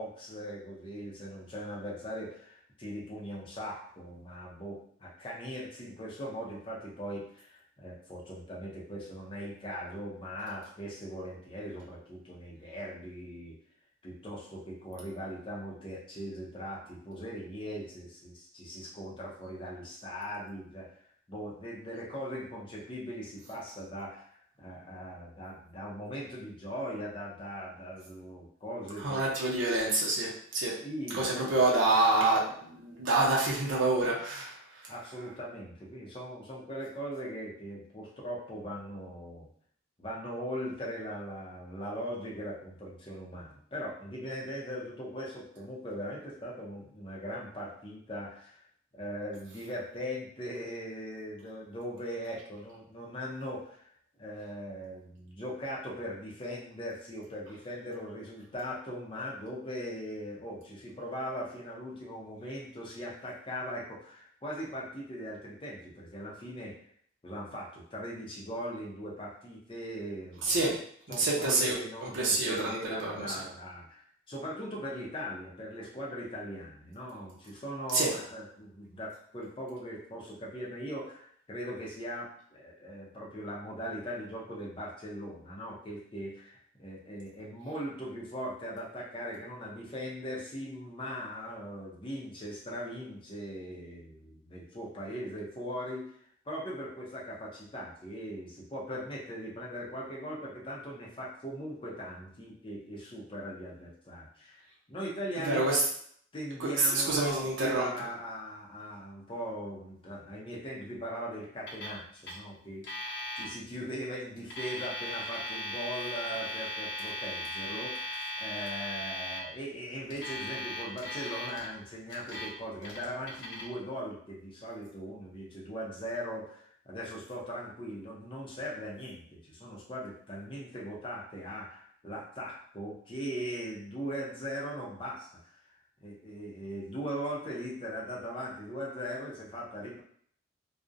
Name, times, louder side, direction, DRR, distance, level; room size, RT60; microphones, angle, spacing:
voice 1, 0.0-13.5 14.0-20.9 21.3-29.3 30.8-31.8 34.9-39.5 40.0-48.6 48.9-53.9 54.2-66.7 67.2-70.6 71.1-74.0 74.3-96.1 96.5-105.6 106.3-135.3 135.6-135.7 136.0-140.0, equal, 25° left, -4 dB, 0.5 m, -40 dB
voice 2, 29.0-30.7 31.1-34.6 70.4-70.8 71.2-71.8 72.0-73.1 77.9-78.1 105.4-105.8 106.6-107.9, right 2 dB, 80° right, -4 dB, 0.6 m, -27 dB
Alarm, 111.7-112.0 112.2-112.3 112.8-113.4 114.4-119.4 120.1-121.7 122.1-122.5 122.8-123.6, left 1 dB, 75° left, 0.7 m, -37 dB
2.4 x 2.0 x 2.5 m, 0.62 s
head